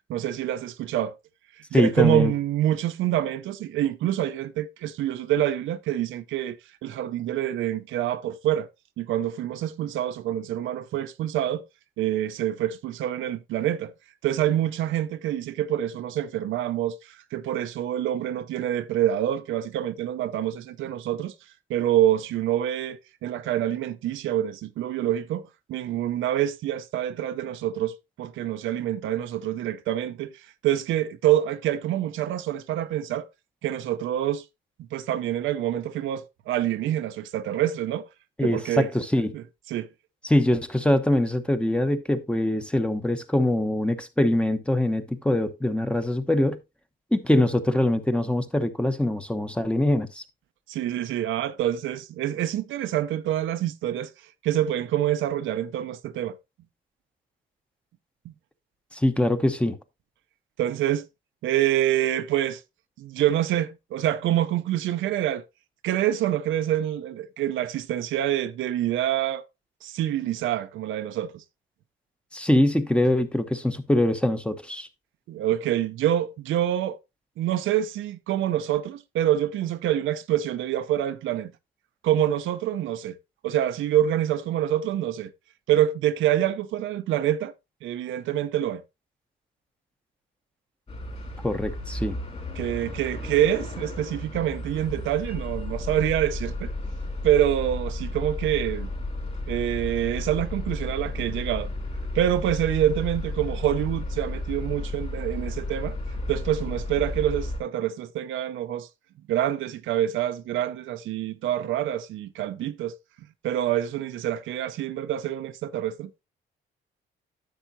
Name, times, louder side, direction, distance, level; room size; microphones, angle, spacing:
voice 1, 0.1-1.1 1.7-8.7 9.0-11.6 12.0-13.9 14.2-21.3 21.7-33.3 33.6-34.4 34.9-38.1 38.4-38.9 39.3-39.9 50.7-54.1 54.4-56.4 58.2-58.3 60.6-61.1 61.4-62.6 63.0-65.4 65.8-69.4 69.8-71.4 75.3-77.0 77.4-81.5 82.0-83.2 83.4-85.3 85.7-87.5 87.8-88.8 92.6-96.7 97.2-98.9 99.5-101.7 102.1-105.9 106.3-108.9 109.3-112.9 113.4-116.1, right 11 dB, 80° right, 0.7 m, -26 dB
voice 2, 1.7-2.3 38.4-39.3 40.2-46.6 47.1-50.2 58.9-59.8 72.3-74.9 91.4-92.2, left 1 dB, 5° left, 0.9 m, -23 dB
sound 1, 90.9-107.6, left 2 dB, 35° left, 3.7 m, -33 dB
10.5 x 6.9 x 2.7 m
cardioid pair, 90°, 20 cm